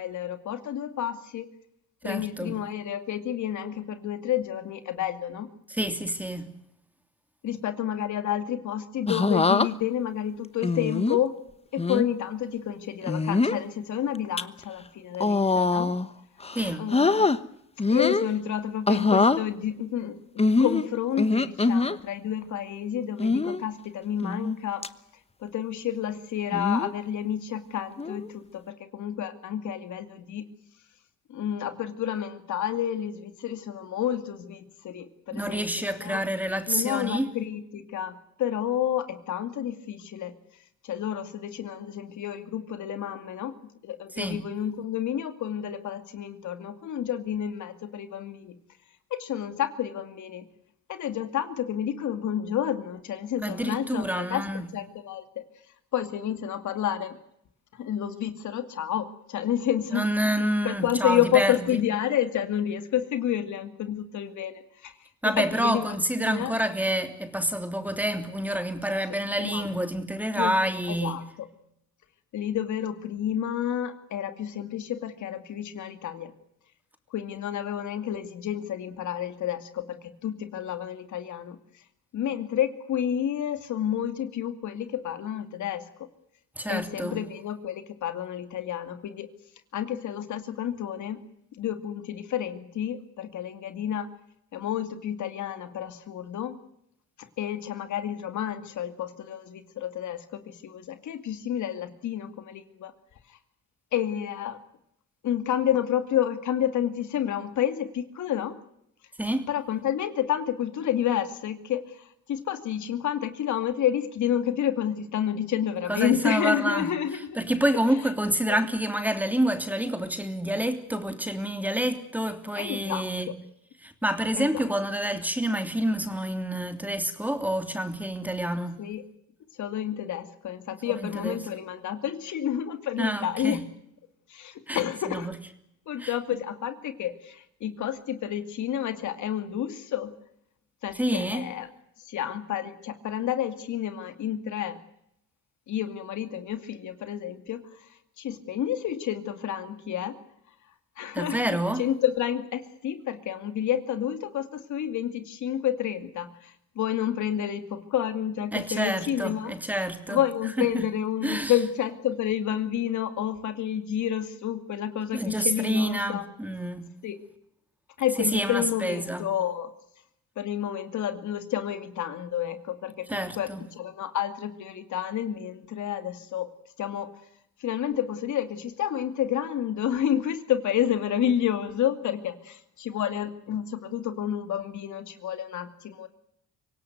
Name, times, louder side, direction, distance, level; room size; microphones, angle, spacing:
voice 1, 0.0-1.5 2.0-5.5 7.4-11.3 11.7-15.9 16.8-17.3 17.9-24.8 25.4-30.5 31.3-36.2 36.7-40.3 40.8-43.5 43.8-48.6 49.1-50.5 50.9-54.5 54.7-55.4 55.9-57.2 57.7-60.1 60.6-64.9 65.2-66.5 69.4-69.7 70.3-70.5 70.9-71.2 72.3-76.3 77.1-81.6 82.1-85.8 86.7-89.3 89.7-91.2 91.6-94.1 94.5-96.5 97.2-102.9 103.9-104.6 105.2-108.6 109.5-117.4 118.5-118.6 122.6-123.4 124.4-124.6 128.8-129.0 129.6-133.6 134.3-135.3 135.9-140.1 140.8-141.7 142.1-144.8 145.7-147.9 148.2-150.2 151.0-151.4 151.8-159.5 160.1-166.2 167.0-167.2 168.0-169.7 170.4-176.5 176.8-177.1 177.6-186.1, left 10 dB, 70° left, 2.4 m, -30 dB
voice 2, 2.0-2.6 5.7-6.5 16.5-16.9 35.3-37.3 44.1-44.4 53.4-54.7 59.9-61.8 65.2-71.2 86.5-87.2 109.2-109.4 115.9-116.9 117.4-123.3 123.8-128.8 130.8-131.4 133.0-133.6 134.7-134.8 135.1-135.3 136.0-136.1 140.9-141.5 151.1-151.8 158.5-160.2 160.6-160.8 161.2-161.5 165.1-166.9 168.2-169.3 173.1-173.7, right 1 dB, 5° right, 3.0 m, -28 dB
sound 1, 9.1-9.7 10.6-11.2 11.8-12.0 13.0-13.6 14.1-14.4 15.1-16.1 16.4-17.4 17.8-18.3 18.9-19.4 20.4-22.0 23.2-23.6 24.2-24.6 24.8-24.9 26.5-26.9 28.0-28.3, left 3 dB, 20° left, 1.2 m, -23 dB
25.0 x 17.5 x 9.4 m
cardioid pair, 90°, 30 cm